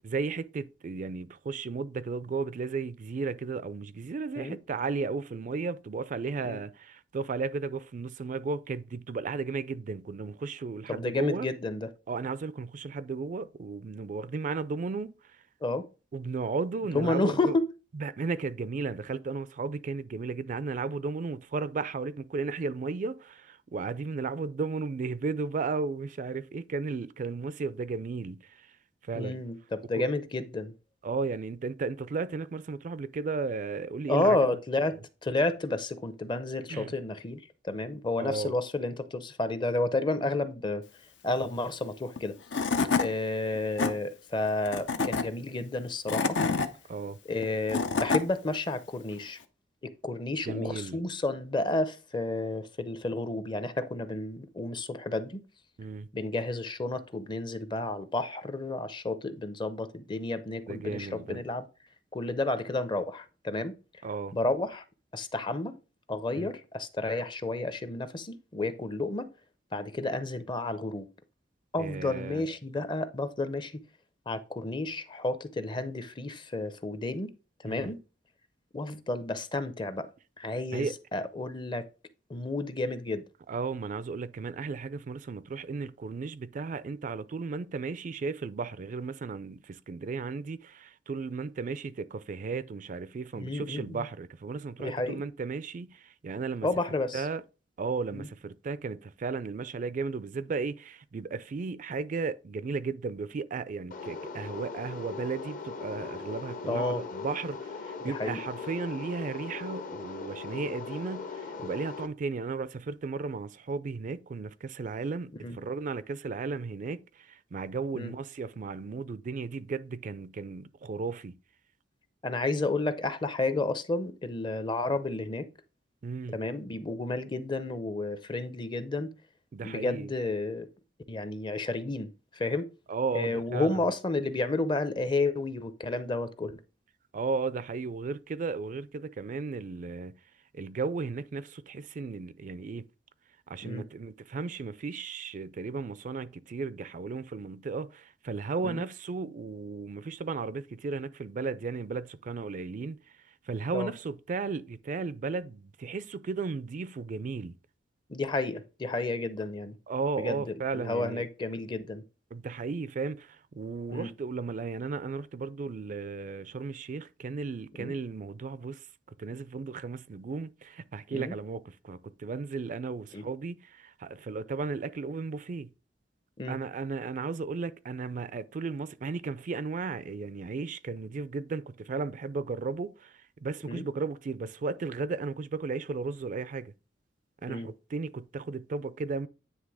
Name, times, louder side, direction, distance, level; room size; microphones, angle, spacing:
voice 1, 0.0-11.5 12.1-15.1 16.1-17.5 17.9-28.7 29.0-29.4 29.9-30.0 31.0-34.4 36.7-36.9 38.2-38.5 46.9-47.2 50.4-51.0 55.8-56.1 60.7-61.4 64.0-64.4 66.3-66.5 71.8-72.4 77.7-77.9 80.7-80.9 83.5-96.7 97.1-97.4 97.8-121.3 126.0-126.4 129.5-130.1 132.9-133.7 137.1-140.1 140.5-142.8 143.5-153.0 153.5-157.5 159.9-161.3 162.3-168.8 169.2-175.7 176.5-186.7 187.4-189.3, right 4 dB, 45° right, 0.4 m, -35 dB
voice 2, 10.9-11.9 15.6-15.8 16.9-17.6 29.1-30.7 34.1-35.0 35.2-40.8 41.2-42.4 43.0-46.4 47.3-49.4 49.8-55.4 56.1-61.7 62.1-63.8 64.3-64.8 65.1-65.7 66.1-69.3 69.7-71.1 71.7-73.8 74.3-77.3 77.6-78.0 78.7-80.1 80.4-81.9 82.3-83.2 93.4-94.1 94.8-95.2 96.6-97.3 98.1-98.3 106.6-107.0 108.0-108.4 115.4-115.6 117.9-118.1 122.2-125.5 126.3-129.1 129.6-130.7 131.1-132.7 133.1-136.6 143.6-143.9 148.6-148.8 153.7-153.9 158.1-159.7 160.2-162.0 163.9-164.1 167.8-167.9 171.1-171.4 173.1-173.2 176.4-176.6 183.7-183.9 187.5-187.7, left 2 dB, 25° left, 0.6 m, -31 dB
Tools / Wood, 42.2-42.3 42.5-43.1 43.5-43.9 44.7-45.2 45.9-46.7 47.4-48.2, left 4 dB, 80° left, 0.7 m, -27 dB
Wind Echo, 103.9-112.1, left 4 dB, 50° left, 0.9 m, -39 dB
9.6 x 3.3 x 4.7 m
head